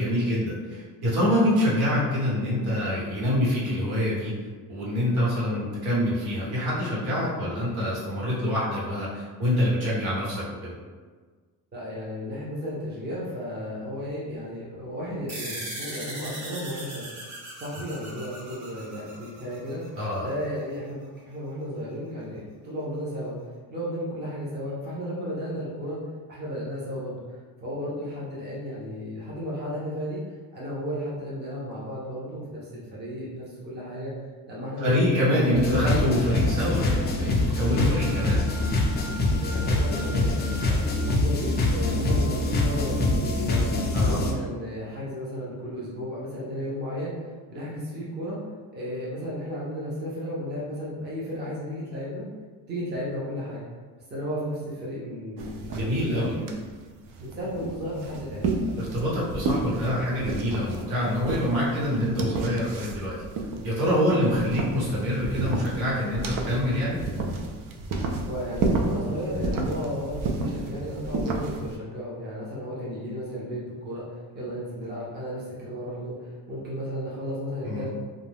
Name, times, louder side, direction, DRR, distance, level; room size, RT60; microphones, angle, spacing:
voice 1, 0.0-4.3 4.7-10.7 19.9-20.3 34.8-38.4 43.9-44.2 55.7-56.4 58.8-63.1 63.6-67.0 77.6-77.8, equal, 80° right, -8 dB, 1.4 m, -25 dB
voice 2, 11.7-21.0 21.2-23.4 23.7-26.0 26.3-30.2 30.5-34.1 34.5-35.9 39.4-47.1 47.5-48.4 48.7-52.3 52.7-53.6 54.1-56.4 57.2-58.5 68.3-77.9, equal, 25° right, -6 dB, 0.7 m, -34 dB
sound 1, 15.3-20.2, right 1 dB, 45° right, 1.0 m, -39 dB
sound 2, 35.5-44.3, left 2 dB, 30° left, 0.4 m, -24 dB
sound 3, 55.4-71.8, right 3 dB, 60° right, 0.5 m, -31 dB
2.5 x 2.2 x 3.4 m, 1.5 s
cardioid pair, 130°, 38 cm